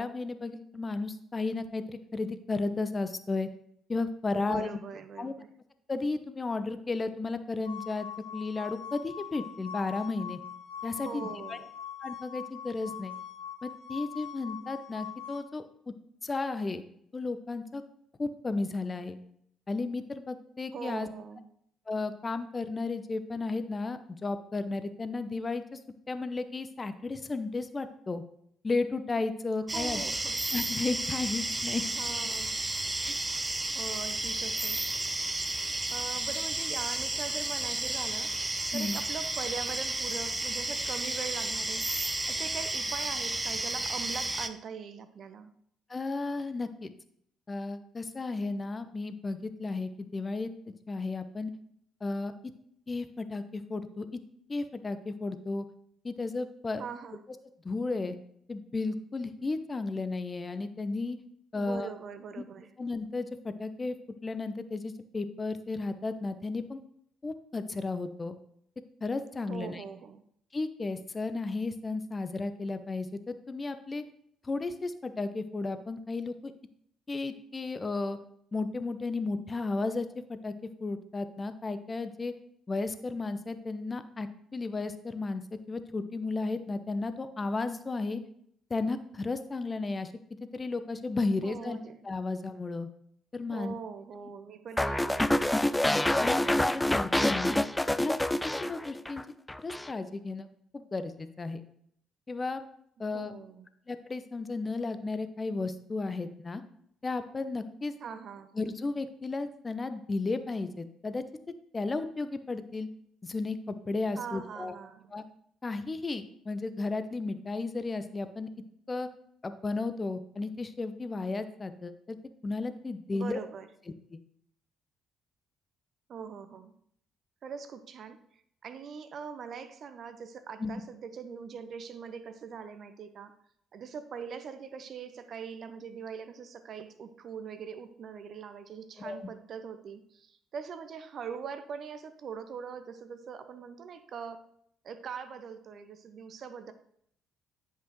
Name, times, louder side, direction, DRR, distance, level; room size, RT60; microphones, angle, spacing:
voice 1, 0.0-3.5 3.9-4.7 5.2-5.3 5.9-8.1 8.3-10.4 10.8-11.6 12.0-13.1 13.6-15.9 16.2-16.8 17.1-17.8 18.2-19.2 19.7-21.1 21.9-25.8 26.1-28.2 28.6-30.0 30.5-31.8 33.0-33.2 38.7-39.0 45.9-46.9 47.5-50.5 50.9-51.5 52.0-52.3 52.9-54.2 54.5-55.7 56.0-56.8 57.6-58.2 58.5-61.2 61.5-61.9 62.4-62.5 62.8-64.0 64.2-66.8 67.2-68.3 69.0-69.8 70.5-74.0 74.4-76.5 77.1-78.2 78.5-80.5 80.8-82.3 82.7-88.2 88.7-90.1 90.4-91.8 92.0-92.9 93.3-93.8 95.7-97.5 98.0-98.1 98.7-99.2 99.6-100.5 100.7-101.6 102.3-102.6 103.0-103.3 103.9-106.6 107.0-107.9 108.5-111.2 111.7-112.9 113.2-114.7 115.1-115.2 115.6-118.5 118.9-119.1 119.4-122.2 122.4-123.4 124.1-124.2 130.6-130.7 139.0-139.3, left 3 dB, 30° left, 10 dB, 0.8 m, -34 dB
voice 2, 4.3-5.5 11.0-11.7 20.7-21.5 29.7-30.4 32.0-32.6 33.7-34.8 35.9-38.3 38.7-41.9 42.3-45.5 56.8-57.2 61.5-62.7 69.4-70.2 91.4-91.9 93.5-95.7 103.1-103.7 108.0-108.5 114.2-115.1 123.1-123.7 126.1-126.7 127.4-128.2 128.6-133.3 133.7-144.4 144.8-146.7, right 6 dB, 55° right, 11 dB, 0.7 m, -42 dB
sound 1, 7.6-15.4, left 9 dB, 75° left, 1.4 m, -42 dB
sound 2, 29.7-44.5, right 2 dB, 15° right, 0.7 m, -32 dB
sound 3, 94.8-99.2 99.5-99.9, left 1 dB, 10° left, 0.3 m, -27 dB
9.9 x 5.5 x 3.1 m, 0.69 s
hypercardioid pair, 45°, 0 cm